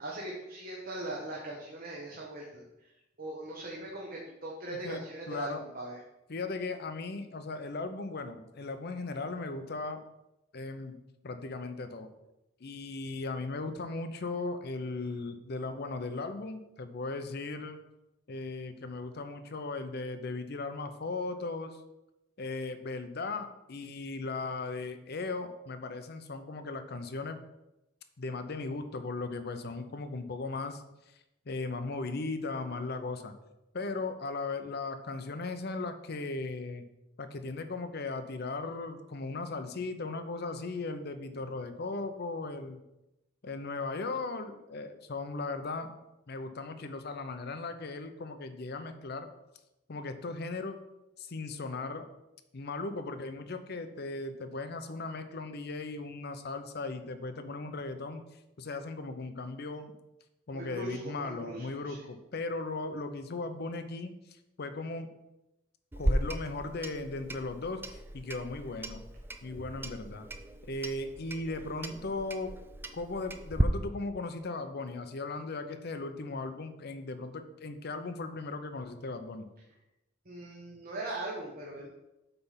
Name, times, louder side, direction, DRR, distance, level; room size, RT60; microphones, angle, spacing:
voice 1, 0.0-2.9 3.2-6.0 60.5-62.1 80.2-81.9, right 2 dB, 50° right, -3 dB, 1.1 m, -40 dB
voice 2, 4.7-5.6 6.3-10.0 10.5-11.0 11.2-12.1 12.6-17.8 18.3-21.8 22.4-27.4 28.2-30.8 31.5-33.3 33.7-36.8 37.2-42.8 43.4-45.9 46.3-49.3 49.9-50.8 51.2-52.1 52.5-58.2 58.6-59.9 60.5-64.1 64.6-65.1 66.0-69.0 69.4-70.3 70.7-72.5 72.9-79.5, left 3 dB, 55° left, 9 dB, 0.7 m, -37 dB
Clock, 65.9-73.6, right 1 dB, 10° right, 0.4 m, -36 dB
8.0 x 3.4 x 5.6 m, 0.92 s
head